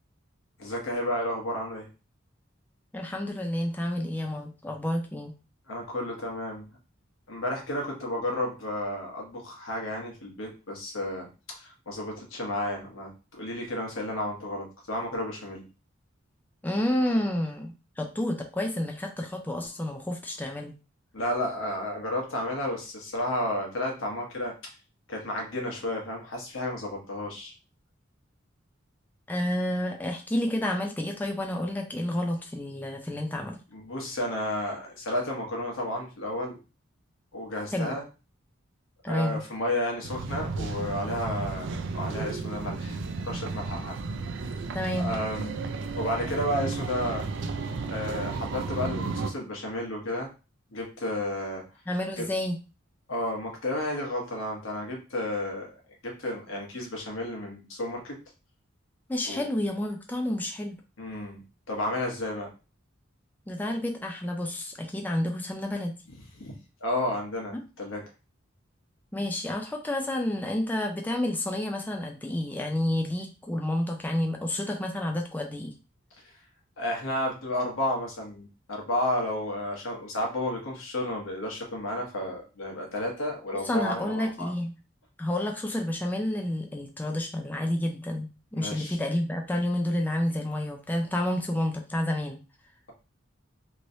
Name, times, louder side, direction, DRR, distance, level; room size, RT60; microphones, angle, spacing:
voice 1, 0.6-1.9 5.7-6.7 7.3-15.6 21.1-24.5 25.1-27.5 33.7-36.6 37.3-38.0 39.1-43.0 43.3-44.0 44.9-45.5 46.0-47.3 47.9-50.3 50.7-51.6 52.2-52.3 53.1-55.7 56.0-58.2 59.3-59.4 61.0-61.4 61.7-62.5 66.3-66.5 66.8-68.0 76.8-84.5 88.6-89.0, left 1 dB, 80° left, 0 dB, 1.2 m, -32 dB
voice 2, 2.9-5.3 16.6-20.7 29.3-33.6 37.7-37.9 39.0-39.4 44.7-45.1 51.9-52.6 59.1-60.8 63.5-65.9 67.5-67.6 69.1-75.7 83.6-84.7 85.2-92.4, left 1 dB, 10° left, 2 dB, 0.4 m, -30 dB
sound 1, 40.0-49.3, right 4 dB, 65° right, 0.4 m, -33 dB
3.1 x 3.0 x 2.6 m, 0.32 s
head